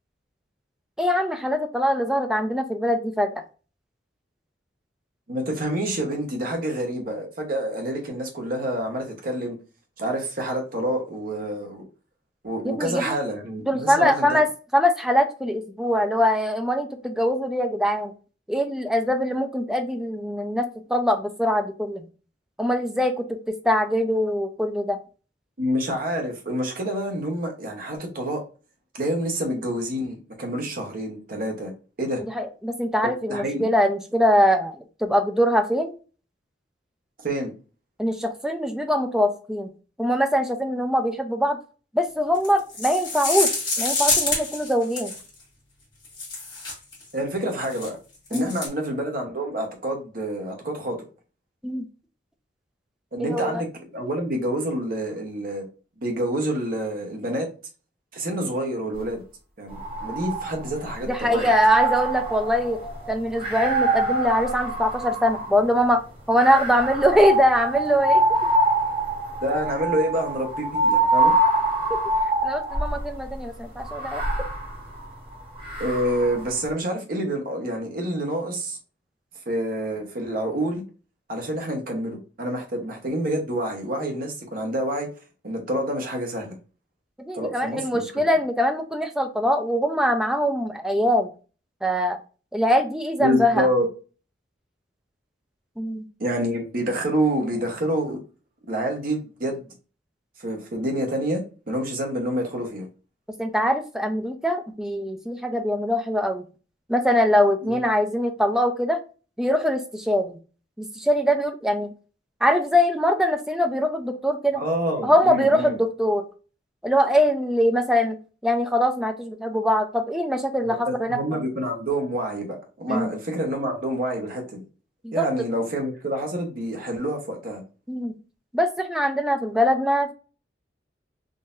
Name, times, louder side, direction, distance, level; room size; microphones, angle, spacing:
voice 1, 1.0-3.3 12.6-13.2 13.7-14.5 14.7-18.1 18.5-22.1 22.6-25.0 32.3-35.9 38.0-39.7 40.0-41.6 41.9-43.5 43.8-45.1 48.3-48.5 51.6-51.9 53.2-53.6 61.1-62.8 63.1-66.0 66.3-68.2 72.4-74.2 87.2-91.3 91.8-92.2 92.5-93.7 95.8-96.0 103.4-106.4 106.9-109.0 109.4-110.4 110.8-111.9 112.4-114.6 115.0-116.2 116.8-121.2 122.9-123.1 125.0-125.3 127.9-128.1 128.5-130.1, equal, 5° right, 0.4 m, -22 dB
voice 2, 5.3-9.6 10.0-11.8 12.4-14.3 25.6-28.4 28.9-31.7 32.0-32.2 33.0-33.7 37.2-37.5 47.1-48.0 48.3-51.0 53.1-53.7 53.9-55.7 56.0-57.5 58.1-59.2 59.6-61.5 69.4-71.4 75.8-78.8 79.5-80.8 81.3-85.1 85.4-86.6 87.3-88.3 93.2-93.8 96.2-98.2 98.7-99.7 100.4-102.9 107.6-107.8 114.6-115.7 120.6-124.6 125.1-127.6, right 1 dB, 55° right, 1.0 m, -27 dB
sound 1, 42.3-45.3 46.0-47.0 47.6-47.9 48.3-48.7, left 3 dB, 25° left, 1.5 m, -26 dB
sound 2, 59.7-60.9 61.3-65.7 66.4-73.1 73.8-76.4, right 2 dB, 30° right, 1.3 m, -24 dB
3.8 x 2.7 x 2.5 m
head